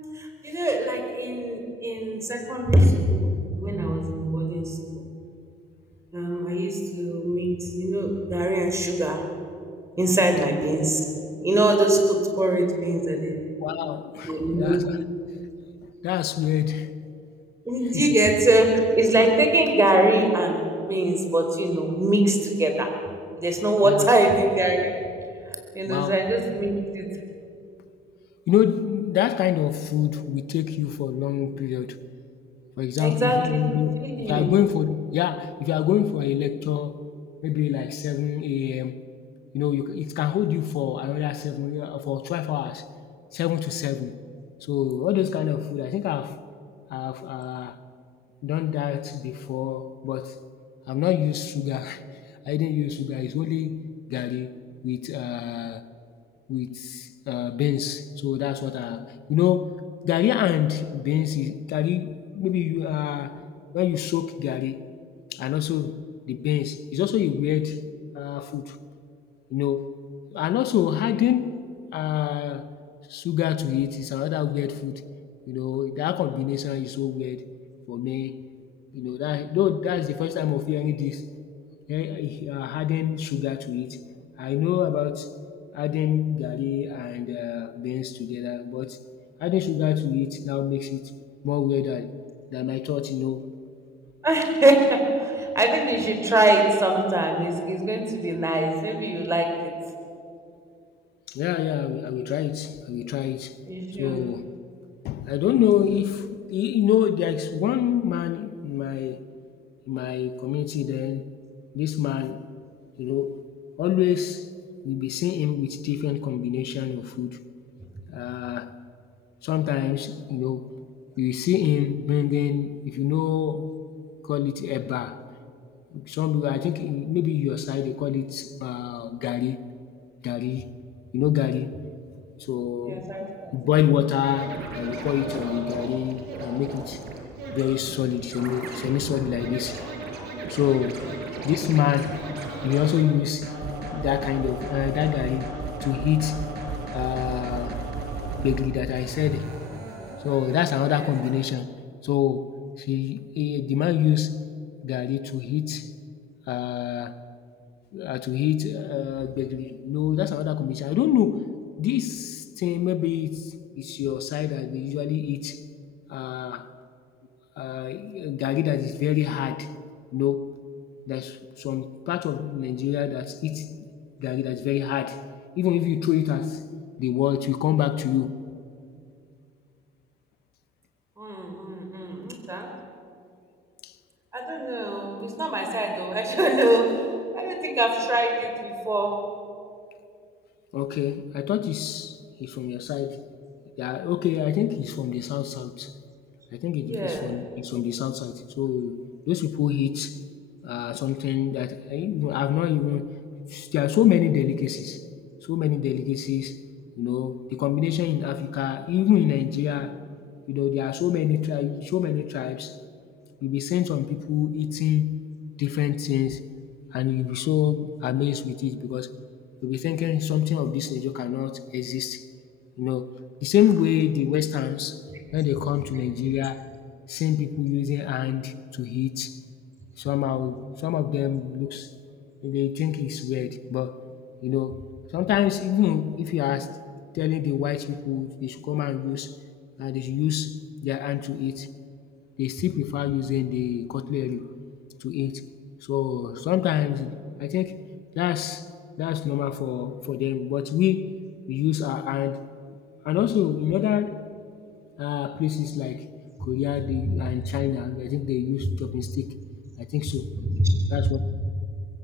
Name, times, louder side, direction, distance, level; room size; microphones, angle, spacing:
voice 1, 0.1-5.0 6.1-9.2 10.0-11.0 11.4-13.4 14.2-14.8 17.6-20.6 20.9-22.9 23.4-24.9 25.7-27.1 33.0-34.5 94.2-99.5 103.7-104.2 132.8-133.5 151.0-151.1 181.2-182.7 184.3-187.1 187.3-189.2 196.8-197.3 257.1-257.2 260.5-261.1, right 1 dB, 15° right, 4.4 m, -23 dB
voice 2, 13.6-15.0 16.0-17.0 17.9-18.2 23.8-24.1 25.9-26.3 28.5-32.0 32.8-37.1 37.4-39.0 39.5-42.9 43.3-44.2 44.7-46.4 46.9-47.8 48.4-50.4 50.9-52.0 52.5-55.8 56.5-63.4 63.7-64.9 65.3-67.9 68.1-68.8 69.5-70.0 70.3-72.7 73.1-75.0 75.5-77.5 77.9-78.4 78.9-81.2 81.9-84.0 84.4-85.3 85.7-89.0 89.4-91.1 91.4-92.2 92.5-93.5 101.3-103.6 104.0-104.5 105.0-109.2 109.9-111.3 111.7-112.4 113.0-113.5 113.8-114.5 114.8-117.5 118.1-118.8 119.4-120.7 121.2-123.8 124.2-125.2 125.9-129.6 130.2-130.7 131.1-131.8 132.4-137.0 137.5-139.8 140.5-141.1 141.4-142.3 142.6-143.7 143.9-145.5 145.8-146.6 146.9-147.8 148.3-149.6 150.2-151.7 152.0-154.5 154.8-155.9 156.5-157.2 157.9-165.6 166.1-166.7 167.6-169.7 170.1-170.6 171.1-173.8 174.2-175.3 175.6-176.6 177.0-178.4 183.8-183.9 190.7-193.3 193.8-195.9 196.5-200.2 200.6-203.2 203.5-205.0 205.4-206.6 207.0-210.0 210.5-212.8 213.4-216.4 216.9-219.1 219.6-222.3 222.8-223.1 223.4-225.0 225.3-226.7 227.1-229.4 230.0-231.9 232.4-234.0 234.4-234.8 235.1-236.8 237.1-239.4 239.8-241.7 242.4-244.6 245.0-245.4 245.9-247.9 248.1-248.7 249.0-251.2 251.5-252.5 253.0-254.3 255.0-256.1 256.4-259.4 259.8-260.3 260.9-261.2, left 11 dB, 70° left, 0.9 m, -26 dB
Scratching (performance technique), 134.2-143.0 143.4-148.6 148.9-151.3, right 3 dB, 75° right, 5.4 m, -34 dB
25.0 x 21.5 x 8.2 m
cardioid pair, 110°, 17 cm